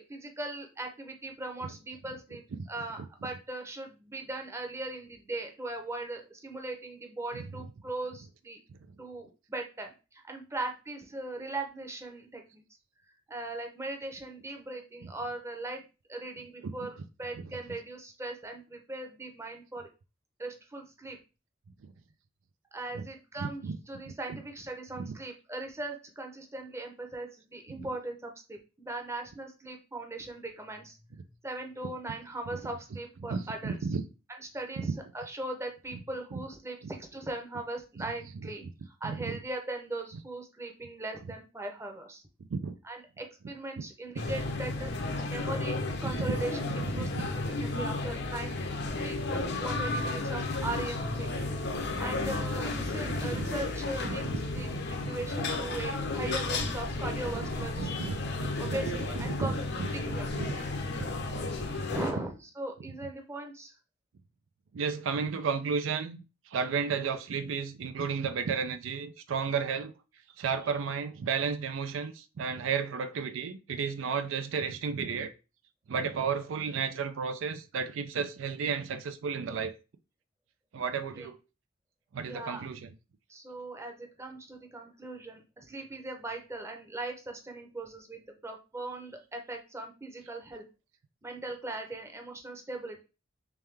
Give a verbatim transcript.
Physical activity promotes deeper sleep, uh, but uh, should be done earlier in the day to avoid uh, stimulating the body too close the to bedtime. And practice uh, relaxation techniques uh, like meditation, deep breathing, or uh, light reading before bed can reduce stress and prepare the mind for restful sleep. As it comes to the scientific studies on sleep, research consistently emphasizes the importance of sleep. The National Sleep Foundation recommends seven to nine hours of sleep for adults. And studies uh, show that people who sleep six to seven hours nightly are healthier than those who sleeping less than five hours. And experiments indicate that the memory consolidation improves significantly after nine to one hundred twenty minutes of R E M sleep. And uh, research, uh, research uh, links sleep deprivation to a higher risk of cardiovascular disease, obesity, and cognitive decline. So, is there any points? Yes, coming to conclusion, the advantage of sleep is including the better energy, stronger health, sharper mind, balanced emotions, and higher productivity. It is not just a resting period, but a powerful natural process that keeps us healthy and successful in the life. What about you? What is the Yeah. conclusion? So, as it comes to the conclusion, sleep is a vital and life sustaining process with profound effects on physical health, mental clarity, and emotional stability.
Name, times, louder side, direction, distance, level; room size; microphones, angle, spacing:
voice 1, 0.0-8.6 9.0-12.6 13.3-19.9 20.4-21.2 22.7-31.0 31.4-33.8 34.5-42.2 42.8-44.9 45.3-47.1 47.6-48.6 49.0-51.3 52.0-54.7 55.0-58.1 58.6-60.3 61.9-63.8 81.1-81.3 82.3-82.6 83.3-90.6 91.2-93.0, right 2 dB, 15° right, 0.7 m, -39 dB
voice 2, 23.4-23.8 25.0-25.2 27.7-27.9 33.3-34.0 34.8-34.9 35.9-36.0 36.3-36.4 38.0-38.1 38.4-38.5 39.0-39.4 42.5-42.7 43.8-43.9 46.2-46.3 46.7-47.3 52.2-52.3 53.1-53.5 54.0-54.4 55.0-55.5 57.3-57.5 57.8-59.0 59.4-60.6 61.0-61.5 64.7-66.2 66.5-69.9 70.4-75.3 75.9-79.7 80.7-81.4 82.1-82.9, right 6 dB, 80° right, 0.4 m, -33 dB
sound 1, 44.2-62.1, left 2 dB, 60° left, 0.7 m, -33 dB
3.4 x 3.2 x 3.3 m
head